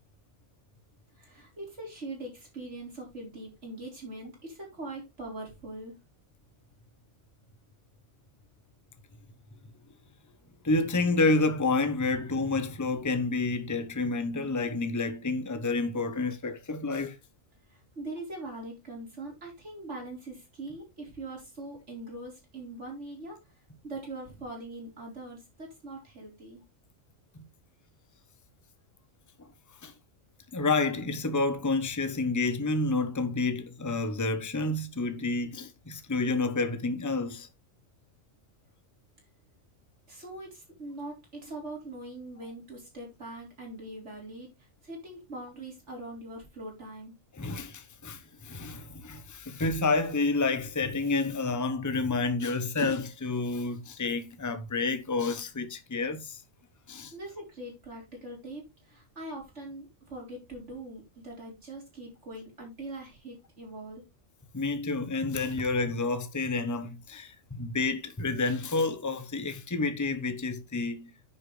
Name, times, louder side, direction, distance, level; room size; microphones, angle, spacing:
voice 1, 1.1-5.9 17.7-26.6 40.1-47.1 57.1-64.0, right 2 dB, 65° right, 4.8 m, -42 dB
voice 2, 10.6-17.2 29.8-29.9 30.5-37.5 47.3-56.4 56.9-57.1 64.5-71.1, left 3 dB, 15° left, 0.9 m, -29 dB
10.0 x 7.1 x 3.3 m
omnidirectional pair, 1.3 m